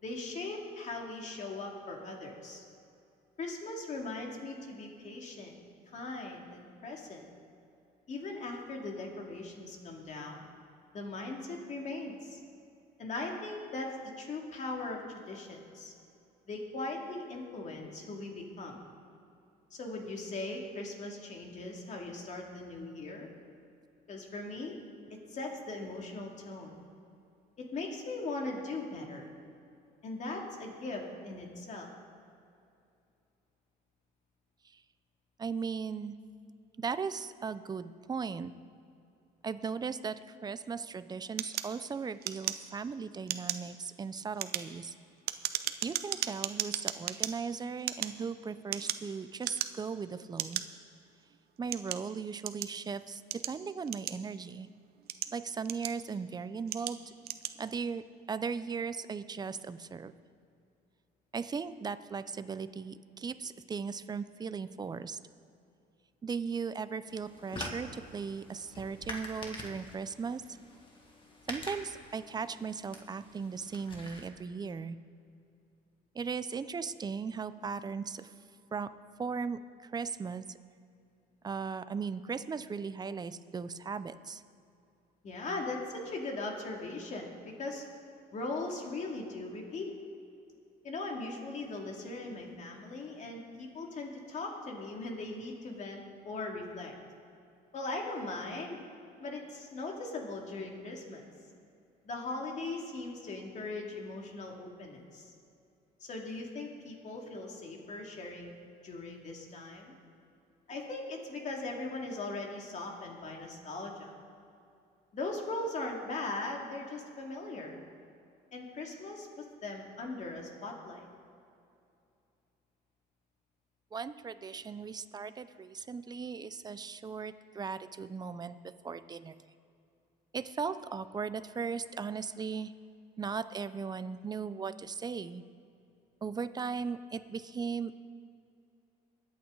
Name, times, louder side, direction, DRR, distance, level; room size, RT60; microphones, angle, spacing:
voice 1, 0.0-2.6 3.4-5.6 5.9-7.3 8.1-10.5 10.9-12.4 13.0-15.9 16.5-18.8 19.7-23.3 24.1-24.8 25.3-26.7 27.6-29.3 30.0-31.9 85.2-87.8 88.3-89.9 90.8-96.9 97.7-98.8 99.2-101.2 102.0-105.3 106.0-108.5 108.8-109.9 110.7-114.1 115.1-117.8 118.5-121.1, left 2 dB, 45° left, 1 dB, 2.5 m, -39 dB
voice 2, 35.4-36.1 36.8-38.5 39.4-44.9 45.8-50.6 51.6-53.2 53.5-54.7 55.3-57.0 57.6-58.0 58.3-60.1 61.3-65.2 66.2-70.4 71.5-75.0 76.1-78.3 78.7-78.9 79.2-80.6 81.4-84.4 123.9-128.6 128.8-129.3 130.3-132.7 133.2-135.4 136.2-138.0, right 5 dB, 25° right, 13 dB, 0.5 m, -37 dB
sound 1, 41.4-42.9 43.2-43.7 44.2-47.3 47.8-49.1 49.4-49.9 50.4-50.6 51.3-52.8 53.3-54.5 54.9-56.2 56.7-57.0 57.2-57.6, right 12 dB, 70° right, 0.7 m, -36 dB
sound 2, 67.1-74.3, left 1 dB, 30° left, 2.0 m, -46 dB
22.0 x 8.8 x 3.9 m, 2.6 s
cardioid pair, 110°, 17 cm